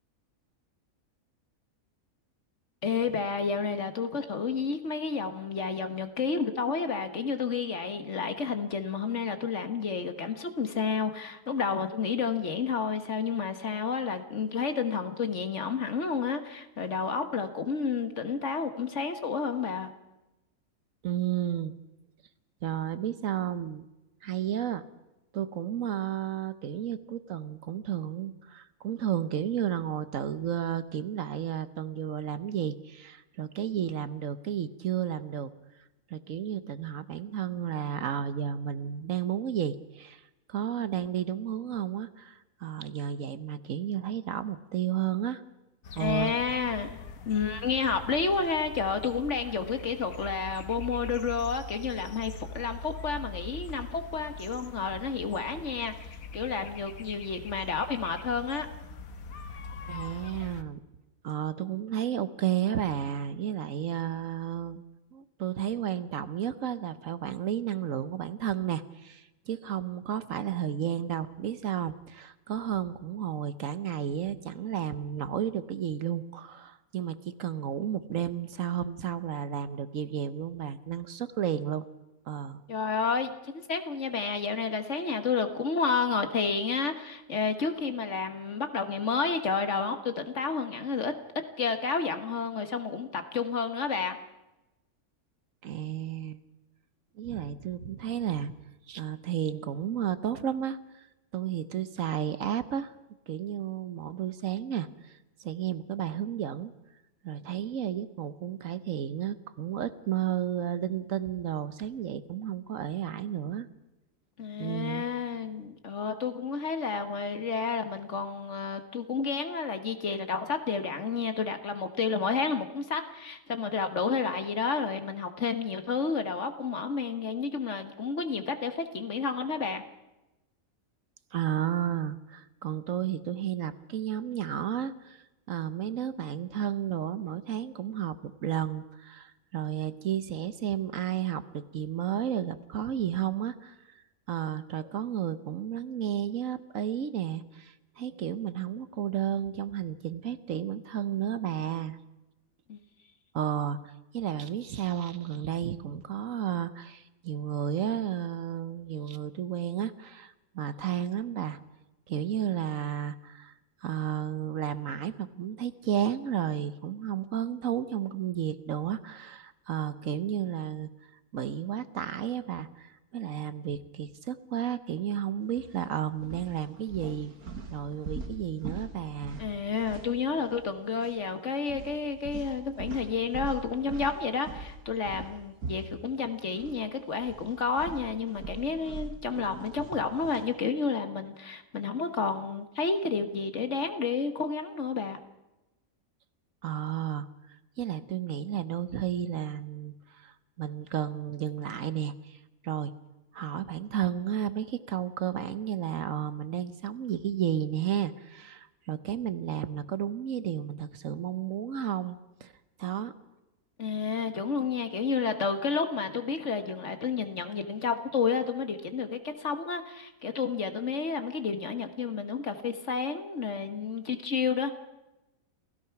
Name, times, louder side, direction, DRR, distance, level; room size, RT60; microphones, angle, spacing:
voice 1, 2.8-19.9 46.0-58.7 82.7-91.1 91.6-94.2 114.4-129.8 152.7-152.8 179.4-195.2 213.8-224.7, left 5 dB, 55° left, 9 dB, 1.6 m, -30 dB
voice 2, 21.0-21.7 22.6-23.8 24.2-24.8 25.3-35.5 36.1-40.2 40.5-45.4 46.0-46.3 59.9-60.8 61.2-64.8 65.1-81.9 82.3-82.6 95.6-96.4 97.1-98.5 98.9-101.1 101.3-102.9 103.3-106.7 107.2-113.7 114.6-115.1 131.3-144.0 144.3-152.0 153.3-161.6 162.1-163.5 163.8-170.9 171.3-177.3 177.7-179.4 196.6-197.3 197.8-202.9 203.3-212.5 212.8-213.1, right 10 dB, 65° right, 13 dB, 1.2 m, -32 dB
sound 1, 45.8-60.6, left 4 dB, 75° left, 1.4 m, -42 dB
sound 2, 175.6-175.8 176.2-180.7 180.9-181.2 181.7-186.8 187.1-190.6, right 3 dB, 85° right, 2.0 m, -42 dB
28.0 x 16.0 x 5.9 m, 0.99 s
omnidirectional pair, 1.5 m